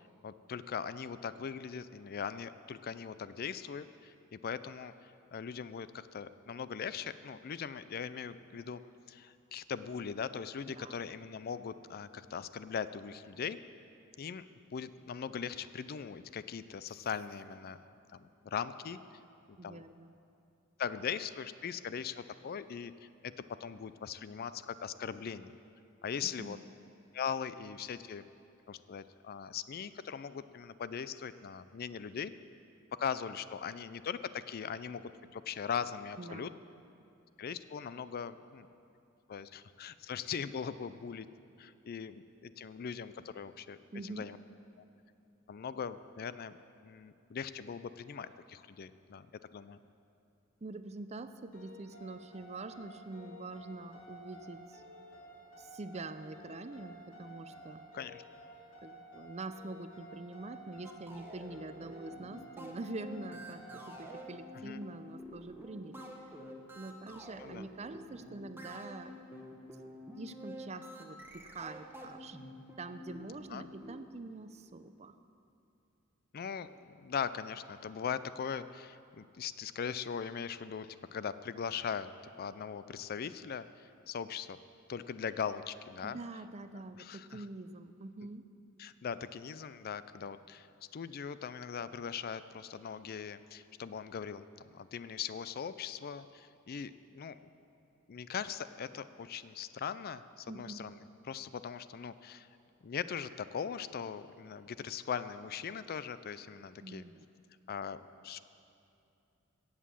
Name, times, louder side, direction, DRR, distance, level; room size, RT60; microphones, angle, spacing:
voice 1, 0.2-8.8 9.1-13.6 14.2-14.4 14.7-17.8 18.1-19.0 19.5-19.8 20.8-25.5 26.0-26.6 27.1-28.2 28.7-32.3 32.9-36.5 37.4-38.7 39.3-41.3 41.6-43.8 44.0-44.4 44.8-44.9 45.5-46.5 46.8-49.3 49.5-49.8 57.9-58.2 64.7-64.8 67.4-67.6 73.5-73.7 76.3-82.1 82.4-84.6 84.9-86.2 86.7-87.4 88.8-90.7 90.9-97.4 98.1-100.9 101.2-102.5 102.8-107.0 107.7-108.4, left 7 dB, 45° left, 14 dB, 0.4 m, -40 dB
voice 2, 10.7-11.0 19.6-20.1 26.4-26.6 36.2-36.5 43.9-44.3 50.6-54.8 55.6-57.8 58.8-66.0 66.8-69.2 70.2-72.4 72.8-75.1 86.0-88.5 100.5-100.8 106.8-107.3, right 2 dB, 30° right, 11 dB, 0.5 m, -45 dB
sound 1, 51.5-64.3, right 1 dB, 70° left, 3.0 m, -53 dB
sound 2, 60.8-74.0, equal, 10° right, 1.2 m, -49 dB
16.5 x 7.4 x 7.4 m, 2.6 s
head